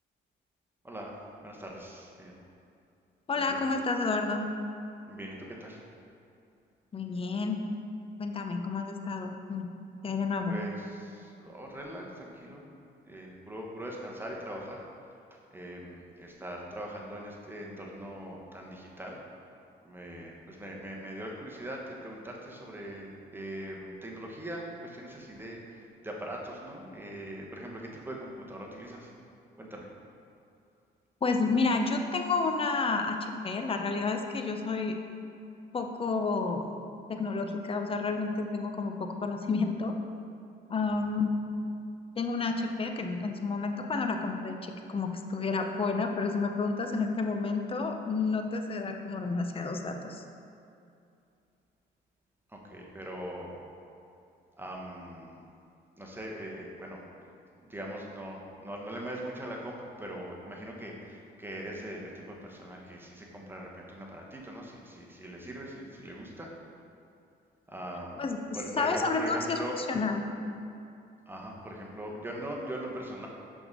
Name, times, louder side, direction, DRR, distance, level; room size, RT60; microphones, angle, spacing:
voice 1, 0.8-1.2 1.4-2.3 3.3-3.6 5.1-5.8 10.5-12.6 13.0-14.8 15.3-19.2 19.8-29.1 29.6-29.9 40.8-41.0 52.5-53.6 54.6-55.4 56.0-57.0 57.6-66.5 67.7-68.2 68.5-69.8 71.3-73.3, right 1 dB, 10° right, -2 dB, 1.0 m, -41 dB
voice 2, 3.3-4.5 6.9-7.6 8.2-9.7 10.0-10.6 31.2-35.0 35.7-36.6 37.1-40.0 40.7-41.3 42.2-50.2 68.2-68.4 68.8-70.3, left 4 dB, 30° left, 4 dB, 0.6 m, -30 dB
5.9 x 3.6 x 5.2 m, 2.5 s
cardioid pair, 90°, 20 cm